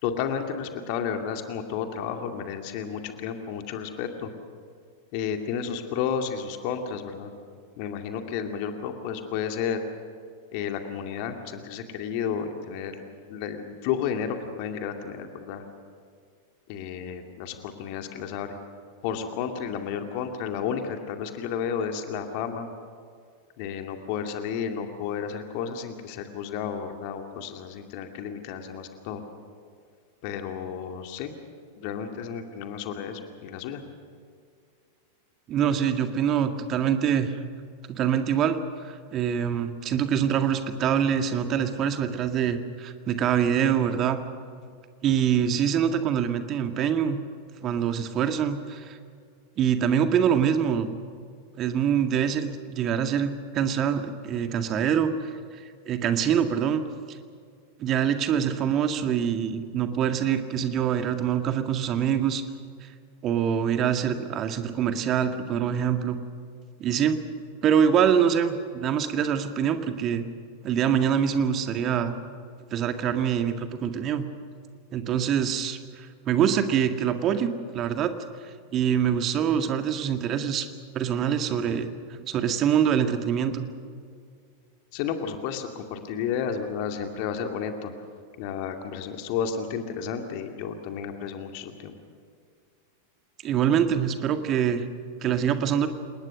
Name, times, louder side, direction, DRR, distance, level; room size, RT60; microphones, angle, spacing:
voice 1, 0.0-4.3 5.1-7.3 7.8-9.8 10.5-15.6 16.7-18.5 19.0-22.7 23.6-29.2 30.2-31.3 31.8-33.8 84.9-87.9 88.4-91.9, left 7 dB, 45° left, 5 dB, 2.4 m, -32 dB
voice 2, 35.5-37.4 37.9-38.6 39.1-44.2 45.0-47.2 47.6-49.0 49.6-50.9 51.6-55.3 55.9-56.8 57.8-62.4 63.2-66.2 66.8-67.2 67.6-70.2 70.6-72.2 72.7-74.2 74.9-78.1 78.7-80.7 80.9-83.6 93.4-94.9 95.2-95.9, right 8 dB, 30° right, 8 dB, 1.9 m, -24 dB
29.5 x 19.5 x 6.4 m, 2.2 s
figure-of-eight pair, 90°, 0 cm